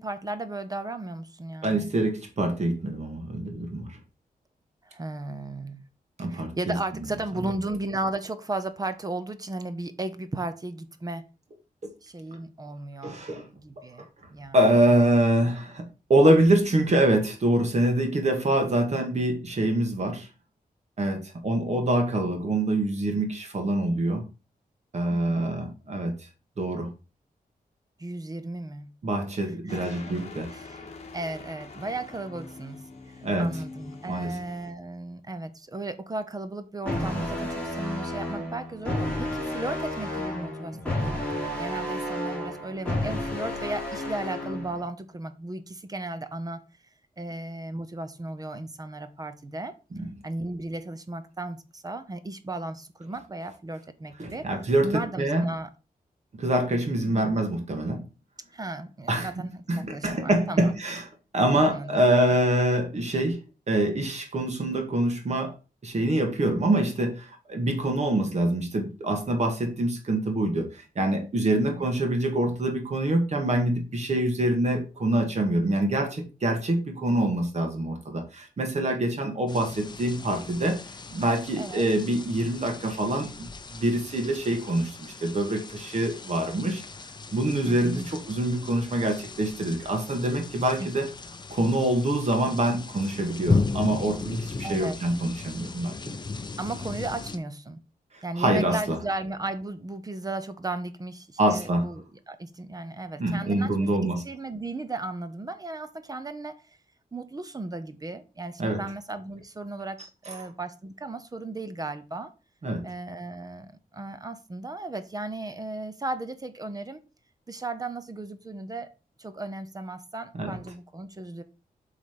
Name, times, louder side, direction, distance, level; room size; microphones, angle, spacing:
voice 1, 0.0-1.9 4.9-5.8 6.3-11.2 12.0-13.2 13.5-14.6 25.1-25.6 28.0-28.9 29.4-30.2 30.5-46.6 47.2-49.7 50.2-54.5 54.8-55.7 57.0-57.3 58.5-60.8 61.5-62.1 71.5-71.9 81.6-81.9 87.6-88.1 90.6-90.9 94.6-95.0 96.6-97.8 98.2-103.9 104.2-106.6 107.1-112.3 112.8-117.0 117.5-118.9 119.2-121.4, right 2 dB, 25° right, 0.8 m, -35 dB
voice 2, 1.6-3.9 6.2-6.7 13.0-13.5 14.5-20.3 21.0-24.3 24.9-26.1 26.6-26.9 29.0-30.5 33.2-33.5 34.1-34.3 50.0-50.1 54.2-55.5 56.4-58.0 59.1-59.3 59.7-61.0 61.3-65.5 65.8-80.8 81.1-86.8 87.3-88.0 88.3-91.1 91.5-96.0 98.4-99.0 101.4-101.9 103.2-104.2 108.6-108.8 110.3-110.4 112.6-112.9 120.3-120.6, right 1 dB, 45° right, 1.9 m, -25 dB
sound 1, 29.7-34.7, left 4 dB, 45° left, 1.6 m, -44 dB
sound 2, 36.8-44.8, left 1 dB, 5° left, 3.3 m, -31 dB
sound 3, 79.5-97.4, left 4 dB, 30° left, 0.6 m, -36 dB
7.6 x 4.1 x 5.1 m
wide cardioid pair, 160°, 16 cm